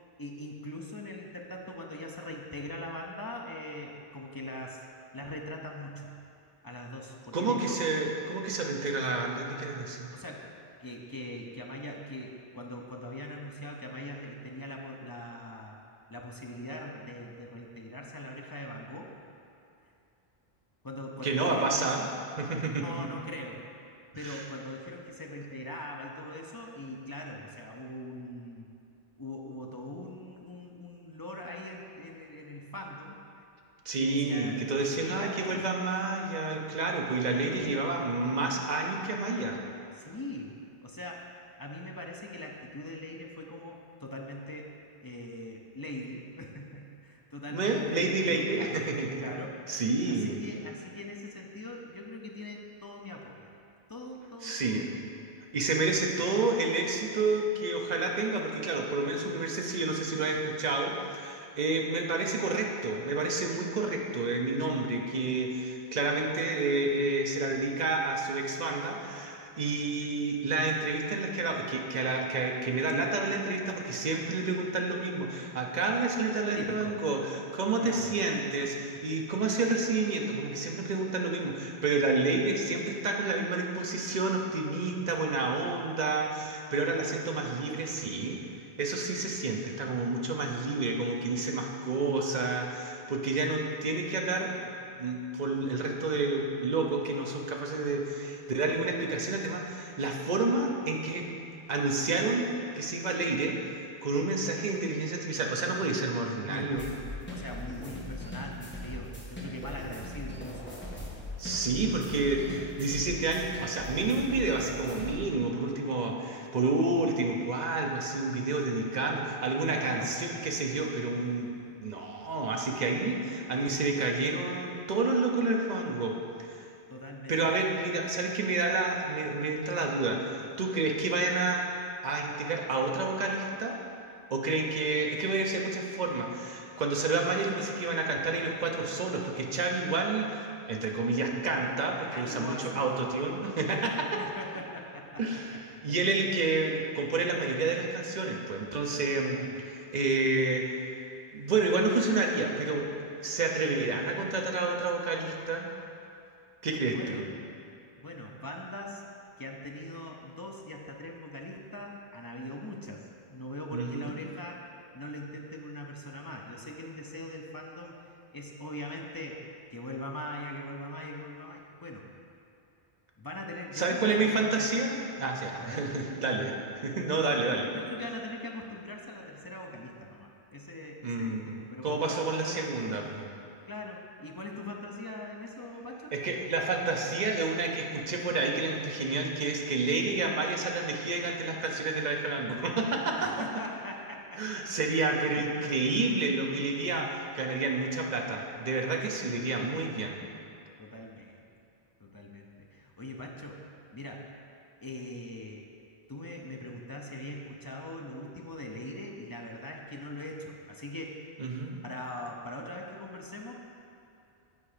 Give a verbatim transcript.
Y incluso en el intertanto, cuando ya se reintegra la banda, eh, como que las, las retratan mucho a las dos. ¿Cómo que, se, ¿Cómo que se reintegra la banda? ¿Qué quieres decir? O sea, que, que, que Amaya, que cuando, cuando habían anunciado que Amaya tenía la, la, la posibilidad de, de reintegrarse a La Oreja de Van Gogh, cuando, cuando que no va a pasar. No, no creo. Pero cuando dijeron que se reintegraba y todo eso, y claro, o sea, hubo, un, hubo, hubo todo un, un, un lore ahí en, en, en el fandom. Sí, decía, que todos decían, ah, que vuelva Amaya, claro, pues la ley llevaba más años que Amaya. Sí, o sea, a mí me parece que la actitud de Leire fue como totalmente eh, Lady. totalmente ¿No? Lady Leire. Claro. Sí. Así que, así que en ese sentido, yo creo que tiene todo mi apoyo. Todo, todo. Sí. Y se merece todo el éxito que ojalá tenga, porque claro, por lo menos su primer sencillo, no sé si lo has escuchado, eh, me parece correcto, me parece muy correcto eh, mi nombre, que claramente eh, eh, se la dedica a su ex banda. Y la entrevista en la que, que, que, a la, que, que me da lata ver la entrevista porque siempre le preguntan lo mismo. Acá en la Solita de Van Gogh, ¿cómo te sientes? ¿Y cómo ha sido el recibimiento? Porque siempre preguntan lo mismo. Pero la Leire siempre está con la misma disposición, optimista, buena onda. Pero ahora la siento más libre, sí. Eso sí se siente, está como mucho más libre, como que dice más cosas. Porque ya no tiene que hablar por el resto de locos que no son capaces de, de dar ninguna explicación. Además, la forma en que anunciaron que se iba a Leire con un mensaje de inteligencia artificial, o sea, no puede ser más ordinario. O sea, muy, muy personal, yo creo que mal agradecido. Sí, porque diecisiete años, o sea, mínimo un video, así como mínimo, por último, por último, algo así, un video dedicado a alguna canción, qué sé yo, pero un, no, así que ahí a mí se me cayeron todos los locos del fango. Pero a ver, mira, ¿sabes qué me da la, me, me entra la duda? ¿Tú crees que vayan a, a integrar a otra vocalista? ¿O creen que, es que puede ser de muchas formas? Cuando se lo Maya, yo pensé que iban a cantar ahí los cuatro solos, porque Xavi igual, entre comillas, canta, porque usa mucho autotune. Y él es el que compone la mayoría de las canciones, pues. Entonces, eh, bueno, igual no funcionaría, pero ¿se atreverán a contratar a otra vocalista? ¿Qué crees tú? Bueno, bandas que han tenido dos y hasta tres vocalistas, han habido muchas. No veo por qué La Oreja no lo intente con una persona más. Yo sé que el deseo del fandom es obviamente que vuelva Maya, que vuelva Maya, que vuelva Maya. Bueno, van a tener... ¿Sabes cuál es mi fantasía? Ah, sí. Dale. No, dale, dale. Yo creo que van a tener que acostumbrarse a la tercera vocalista nomás. Ese... ese mm. ¿Cómo pasó con la segunda? Claro. ¿Y cuál es tu fantasía en eso, Pacho? Es que la fantasía es una que escuché por ahí que es genial, que es que Leire y Amaya salgan de gira y canten las canciones de La Oreja de Van Gogh. Sería pero increíble, lo que le diría, ganarían mucha plata. De verdad que se le iría muy bien. Totalmente, totalmente. Oye, Pacho, mira, eh, tú me, me preguntabas si había escuchado lo último de Leire y la verdad es que no lo he hecho. Así que, uh-huh. para, para otra vez que conversemos,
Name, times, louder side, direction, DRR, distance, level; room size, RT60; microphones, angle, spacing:
voice 1, 0.2-4.8 5.1-6.2 6.6-7.8 10.1-10.5 10.8-15.8 16.1-19.1 20.8-22.1 22.7-23.6 24.1-28.8 29.2-33.2 34.0-35.6 37.5-37.9 39.9-40.6 40.8-44.7 45.0-48.9 49.2-53.5 53.9-54.9 55.7-55.8 76.5-77.0 77.8-78.1 106.2-107.0 107.3-110.6 119.7-120.1 126.9-127.6 142.1-142.8 144.2-145.4 149.3-149.6 156.9-157.2 158.0-159.1 159.4-164.7 164.9-168.0 168.3-172.1 173.2-174.7 175.5-175.9 177.2-182.6 183.7-186.1 193.2-194.4 195.4-195.7 199.5-199.8 200.8-201.5 202.0-204.3 204.8-205.6 206.1-211.3 211.8-213.5, left 1 dB, 25° left, 0 dB, 0.5 m, -41 dB
voice 2, 7.3-10.1 21.2-22.0 22.4-23.1 24.2-24.4 33.9-39.6 47.5-49.2 49.7-50.4 54.4-54.9 55.5-88.4 88.8-94.7 95.0-101.3 101.7-102.5 102.7-103.6 104.0-106.9 111.4-121.5 121.8-126.2 126.5-126.6 127.3-131.6 132.0-133.8 134.3-144.2 145.2-145.6 145.8-149.4 149.7-151.0 151.3-152.9 153.2-155.7 156.6-157.3 163.7-164.2 173.7-177.7 181.0-181.6 181.8-183.3 186.1-193.3 194.4-197.1 197.3-200.1 211.4-211.8, right 3 dB, 45° right, 1 dB, 0.9 m, -30 dB
sound 1, 106.8-115.1, left 1 dB, 10° left, 1.3 m, -40 dB
8.6 x 4.8 x 5.0 m, 2.6 s
omnidirectional pair, 1.1 m